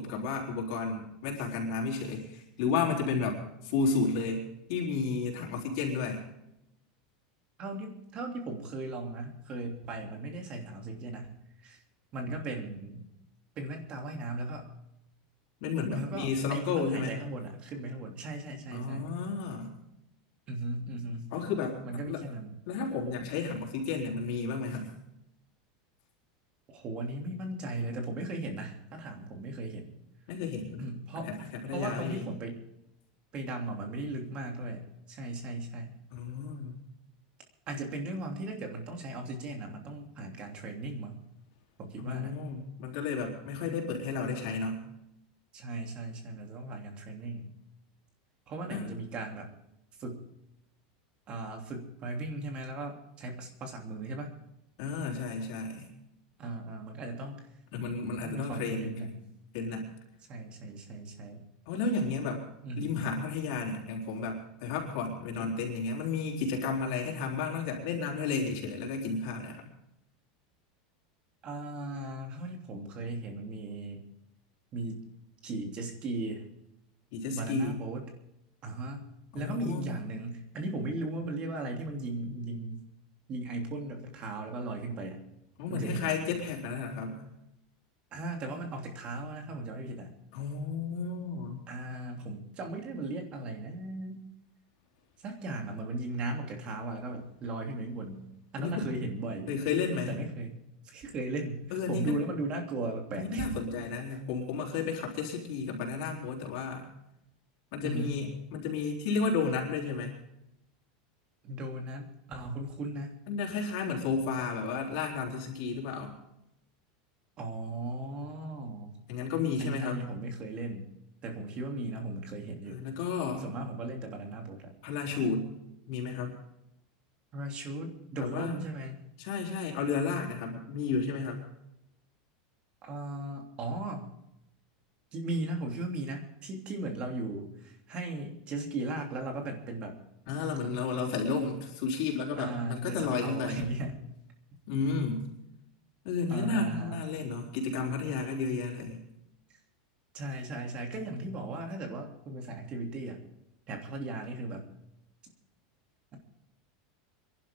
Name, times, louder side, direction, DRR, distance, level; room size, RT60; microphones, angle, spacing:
voice 1, 0.0-3.4 3.6-6.2 15.6-17.2 18.7-19.7 21.3-21.8 22.1-22.2 22.7-24.9 30.3-30.9 31.2-32.3 36.1-36.8 42.0-44.8 48.7-48.9 54.8-55.9 57.7-59.0 59.5-59.9 61.7-62.4 62.8-69.6 77.1-77.7 79.3-79.9 85.6-87.3 90.3-91.6 98.6-98.9 99.5-100.2 101.7-102.2 103.1-106.9 107.7-110.1 113.3-116.1 119.1-120.1 122.7-123.5 124.8-125.6 125.9-126.3 128.2-128.6 129.2-131.4 140.3-143.7 144.7-145.3 146.0-149.0, left 4 dB, 55° left, 0 dB, 3.9 m, -32 dB
voice 2, 7.6-11.8 12.1-13.1 13.6-14.6 15.9-19.1 20.5-21.3 21.8-22.6 26.7-30.0 30.8-31.3 31.7-32.6 33.3-35.9 37.7-41.2 41.8-42.4 45.5-47.5 48.5-49.5 50.0-50.3 51.3-54.3 56.4-57.5 58.2-59.2 60.3-61.4 62.6-62.9 71.4-74.1 74.7-75.0 75.4-76.5 77.3-78.1 78.6-79.1 79.3-82.9 83.3-85.2 85.7-86.2 88.1-90.1 91.7-94.2 95.2-98.2 98.5-99.6 100.1-100.6 100.8-103.5 107.8-108.2 111.4-113.2 117.4-119.0 119.6-120.9 121.2-122.8 123.4-124.7 125.1-125.4 127.3-129.0 132.8-134.1 135.1-140.0 142.3-144.0 146.3-147.0 150.1-153.2 153.7-154.7, right 2 dB, 30° right, 3 dB, 3.0 m, -37 dB
25.5 x 11.5 x 3.8 m, 0.82 s
supercardioid pair, 165°, 4 cm